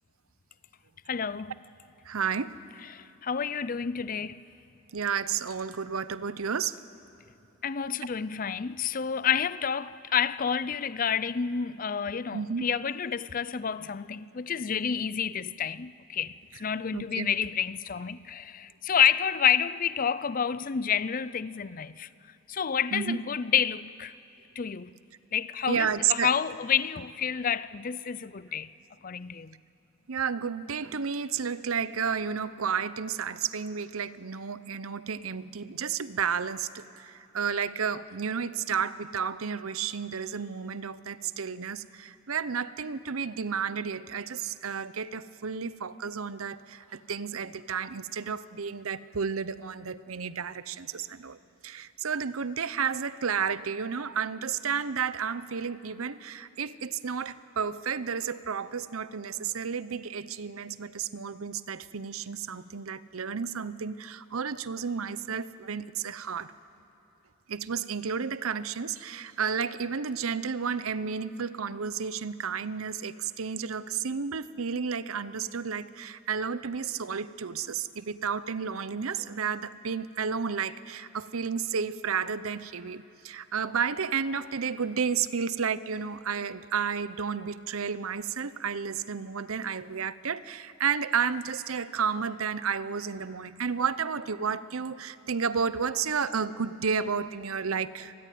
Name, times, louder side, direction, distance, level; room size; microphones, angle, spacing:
voice 1, 1.1-1.5 2.9-4.4 7.6-22.1 22.5-24.1 24.6-24.9 25.3-28.7 29.0-29.5, left 7 dB, 40° left, 0.5 m, -29 dB
voice 2, 2.1-2.5 4.9-6.8 12.3-12.6 16.9-17.3 22.9-23.2 25.7-26.3 30.1-51.4 51.6-66.5 67.5-98.1, right 6 dB, 85° right, 0.8 m, -32 dB
25.0 x 20.0 x 9.3 m
head